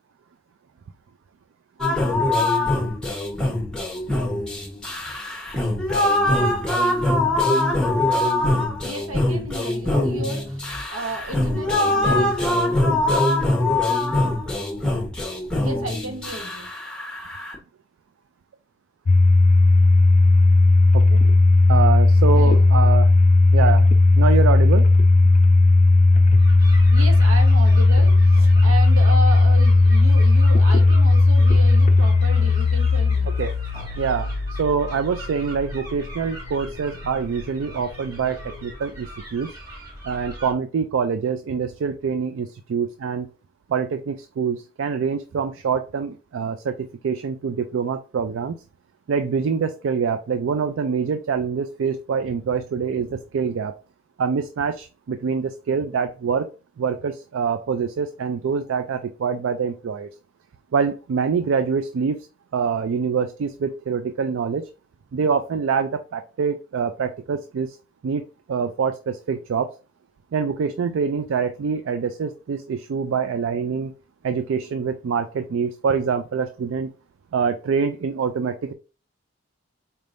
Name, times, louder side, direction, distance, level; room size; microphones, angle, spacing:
sound 1, 1.8-17.6, left 1 dB, 5° left, 0.9 m, -23 dB
voice 1, 8.8-12.7 15.6-16.7 22.3-22.7 26.9-33.4, right 1 dB, 85° right, 1.2 m, -33 dB
Domestic sounds home sounds, 19.1-36.0, left 2 dB, 35° left, 0.3 m, -15 dB
voice 2, 21.7-23.1 23.5-23.9 24.2-24.9 33.3-33.5 34.0-34.3 34.6-39.5 40.1-43.3 43.7-48.6 49.1-53.7 54.2-56.5 56.8-60.1 60.7-62.2 62.5-64.7 65.1-67.8 68.0-68.2 68.5-69.7 70.3-73.9 74.2-76.9 77.3-78.7, right 6 dB, 70° right, 0.3 m, -25 dB
sound 2, 26.4-40.5, equal, 20° right, 1.5 m, -38 dB
4.3 x 3.4 x 2.5 m
head